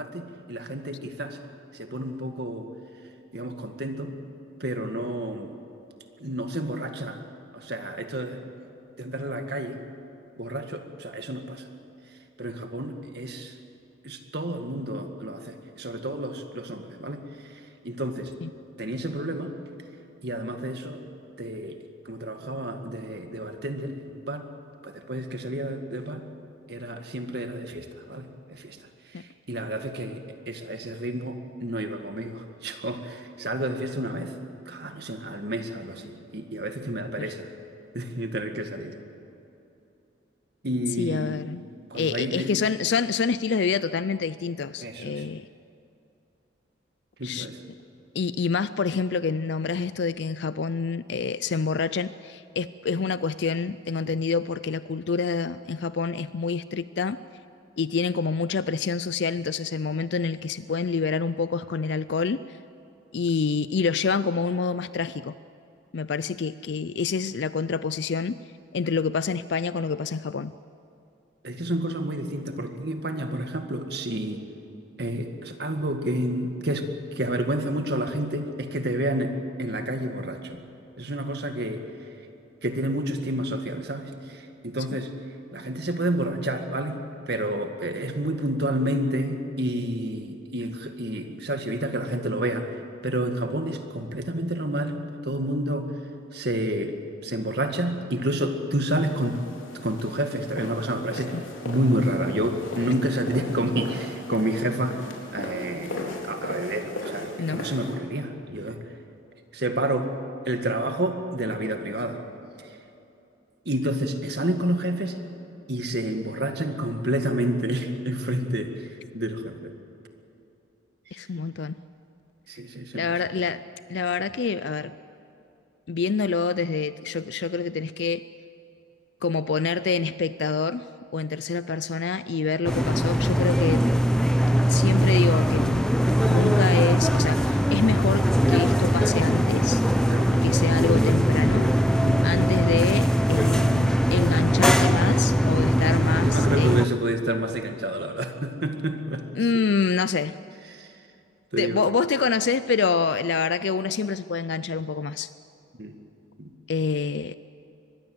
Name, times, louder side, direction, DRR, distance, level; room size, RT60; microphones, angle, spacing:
voice 1, 0.0-1.4 1.7-2.7 3.3-4.2 4.6-5.5 6.2-7.2 7.5-8.4 9.0-9.8 10.4-11.7 12.1-13.6 14.0-18.3 18.8-19.5 20.2-21.0 21.4-21.8 22.0-24.4 24.8-26.2 26.7-30.2 30.5-34.4 34.7-37.5 37.9-39.0 40.6-41.4 41.9-42.5 44.8-45.3 47.2-47.6 71.4-74.4 75.0-80.7 81.0-82.3 82.6-85.1 85.5-96.9 97.2-99.4 99.8-101.4 101.6-109.0 109.5-110.1 110.4-112.8 113.7-115.2 115.7-119.7 121.1-121.3 122.5-123.2 140.1-140.4 142.0-142.4 146.2-149.3 149.5-149.6 150.7-151.1 151.5-151.9 155.8-156.0 156.4-156.5, right 1 dB, 55° right, 6 dB, 2.0 m, -30 dB
voice 2, 41.0-41.6 41.9-45.4 47.2-47.5 48.2-57.2 57.8-62.4 63.1-65.3 65.9-68.4 68.7-70.5 107.4-107.6 121.1-121.8 122.9-123.6 123.9-124.9 125.9-128.2 129.2-130.8 131.1-133.8 134.7-135.9 136.3-139.8 140.4-141.7 142.2-146.3 146.6-146.7 149.4-150.4 151.6-155.3 156.7-157.3, left 5 dB, 60° left, 15 dB, 0.4 m, -26 dB
sound 1, 98.8-108.0, left 1 dB, 85° left, 3.8 m, -37 dB
sound 2, 132.6-146.9, equal, 5° left, 0.6 m, -21 dB
24.0 x 20.0 x 7.9 m, 2.8 s
head